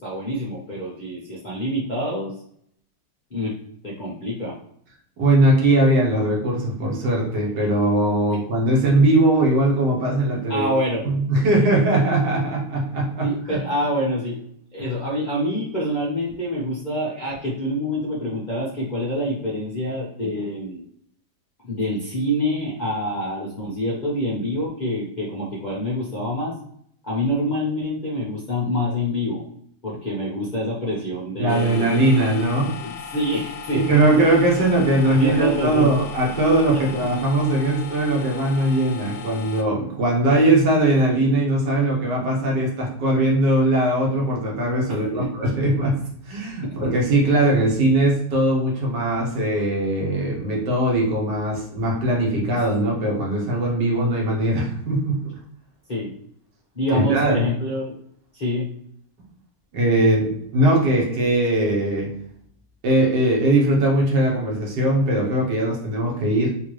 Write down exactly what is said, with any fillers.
está buenísimo, pero si, si están limitados, mm, te complica. Bueno, aquí había los recursos por suerte, pero cuando es en vivo, igual como pasa en la Ah, televisión. bueno, sí, pe- ah, bueno, sí. Eso, a mí, a mí personalmente me gusta, a que tú en un momento me preguntabas que cuál era la diferencia de, del cine a los conciertos y en vivo, que, que como que cuál me gustaba más. A mí normalmente me gusta más en vivo, porque me gusta esa presión La de, adrenalina, ¿no? sí, Y sí, creo, creo que eso es lo que nos llena a, viéndolo tú. todo, a todos los que trabajamos en esto, es lo que más nos llena. Cuando, cuando hay esa adrenalina y no sabes lo que va a pasar y estás corriendo de un lado a otro por tratar de resolver los problemas. Porque sí, claro, en el cine es todo mucho más eh, metódico, más, más planificado, ¿no? Pero cuando es algo en vivo no hay manera. Sí, ¿Qué digamos, por tal? ejemplo, sí, Eh, no, que es que eh, eh, he disfrutado mucho de la conversación, pero creo que ya nos tenemos que ir.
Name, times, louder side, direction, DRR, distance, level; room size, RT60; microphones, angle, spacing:
voice 1, 0.0-2.3 3.3-3.5 3.8-4.5 8.7-9.0 10.5-11.0 13.2-14.4 14.7-20.9 21.6-26.6 27.0-29.4 29.8-32.0 32.8-33.8 35.1-35.9 36.7-36.8 44.9-45.3 55.9-56.1 56.7-57.9 58.3-58.7 60.0-60.1, equal, 45° left, -6 dB, 0.6 m, -26 dB
voice 2, 5.2-10.7 11.0-13.6 31.4-32.8 33.7-55.3 56.9-57.5 59.7-62.1 62.8-66.5, right 1 dB, 75° right, -2 dB, 1.6 m, -20 dB
sound 1, 31.5-39.6, left 6 dB, 70° left, 1.1 m, -37 dB
3.7 x 2.7 x 3.0 m, 0.67 s
omnidirectional pair, 1.9 m